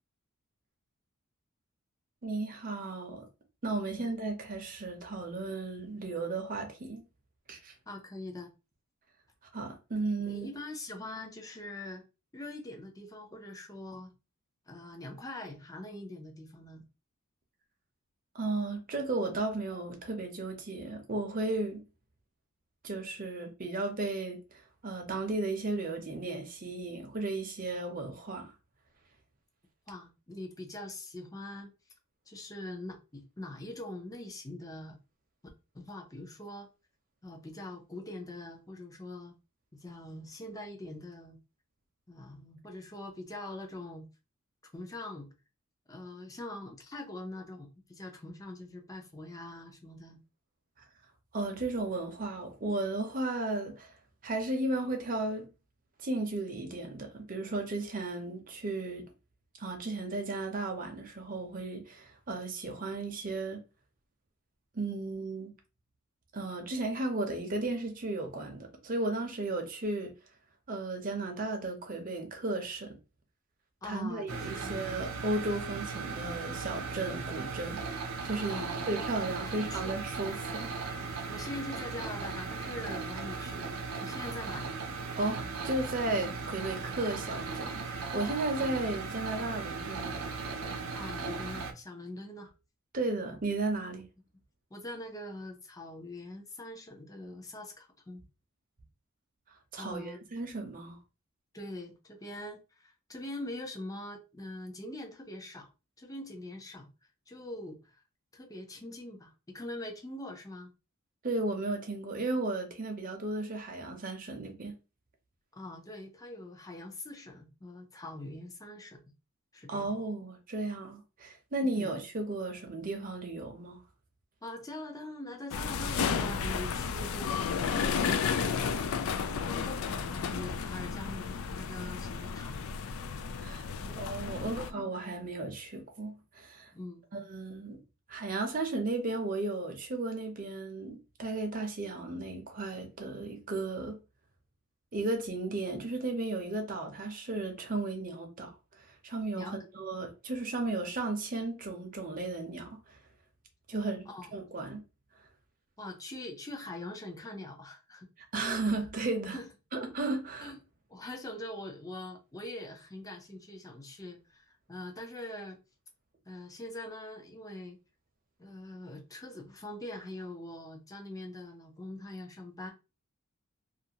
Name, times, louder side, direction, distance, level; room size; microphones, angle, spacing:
voice 1, 2.2-3.3 3.6-7.0 7.5-7.7 9.5-10.5 18.3-21.8 22.8-28.5 51.3-53.9 54.2-55.5 56.0-59.1 59.6-63.6 64.7-65.5 66.3-70.1 70.7-73.0 73.8-77.8 78.2-80.7 81.1-81.3 85.2-90.2 92.9-94.1 99.7-101.0 111.2-114.7 119.7-123.8 133.4-133.7 133.9-136.7 137.1-137.8 138.1-144.0 144.9-148.5 148.8-153.0 153.7-154.0 154.3-154.8 158.3-159.4 159.7-160.5, right 2 dB, 40° right, 0.6 m, -34 dB
voice 2, 7.9-8.5 10.2-12.0 12.3-14.1 14.7-16.8 29.9-31.7 32.3-35.0 35.7-36.7 37.2-39.4 39.7-41.4 42.1-44.1 44.7-45.3 45.9-50.2 73.8-75.0 78.5-78.8 79.4-80.1 81.3-84.8 90.9-92.5 94.7-98.2 99.8-100.2 101.5-105.7 106.0-106.9 107.3-108.0 108.3-110.7 115.5-119.0 119.5-119.9 121.6-122.0 124.4-128.9 129.4-132.6 133.7-134.7 136.7-137.0 149.4-149.6 153.7-153.8 154.1-154.3 155.8-158.1 158.5-158.7 159.3-159.5 160.4-160.6 160.9-165.6 166.3-167.8 168.4-172.7, left 1 dB, 15° left, 0.5 m, -43 dB
sound 1, 74.3-91.7, right 4 dB, 85° right, 0.6 m, -37 dB
sound 2, 125.5-134.7, left 6 dB, 80° left, 0.3 m, -33 dB
2.6 x 2.5 x 2.8 m
head